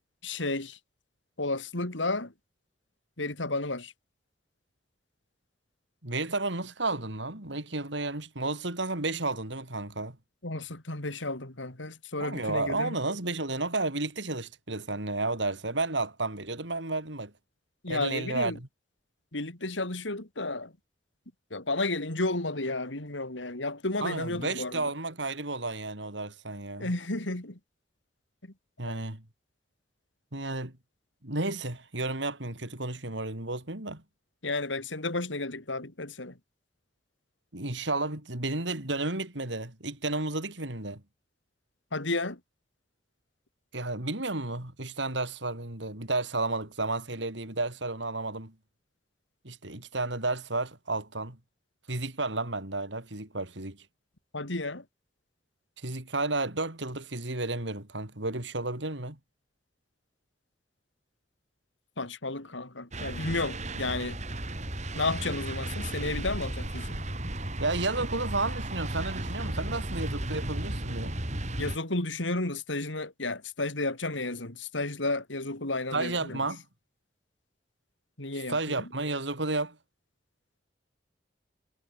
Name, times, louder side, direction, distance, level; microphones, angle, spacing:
voice 1, 0.2-0.8 1.4-2.3 3.2-3.9 10.4-13.0 17.8-18.6 19.3-20.7 21.5-24.9 26.8-27.6 28.4-28.5 34.4-36.4 41.9-42.4 54.3-54.8 62.0-64.2 65.0-67.0 71.6-76.4 78.2-78.9, left 2 dB, 90° left, 3.6 m, -32 dB
voice 2, 6.0-10.2 12.2-17.3 17.9-18.7 24.0-26.9 28.8-29.2 30.3-30.7 31.2-34.0 37.5-41.0 43.7-48.5 49.4-51.4 51.9-53.8 55.8-59.2 67.6-71.2 75.9-76.6 78.5-79.8, right 2 dB, 80° right, 4.0 m, -32 dB
sound 1, 62.9-71.8, right 1 dB, 40° right, 3.8 m, -34 dB
head